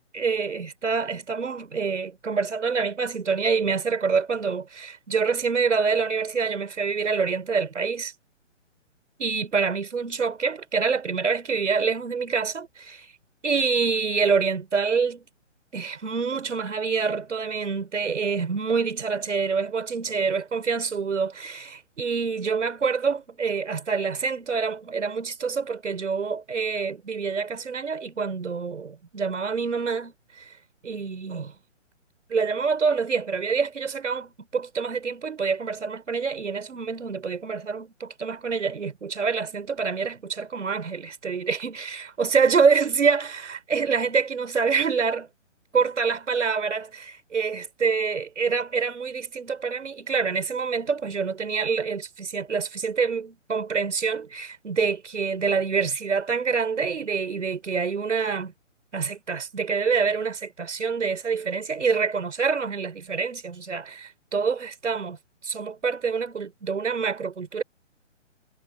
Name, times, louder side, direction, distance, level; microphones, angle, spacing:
voice 1, 0.1-8.1 9.2-13.1 13.4-15.2 15.7-30.5 30.8-31.5 32.3-45.3 45.7-58.5 58.9-65.2 65.4-67.6, right 5 dB, 75° right, 6.4 m, -26 dB
hypercardioid pair, 155°, 37 cm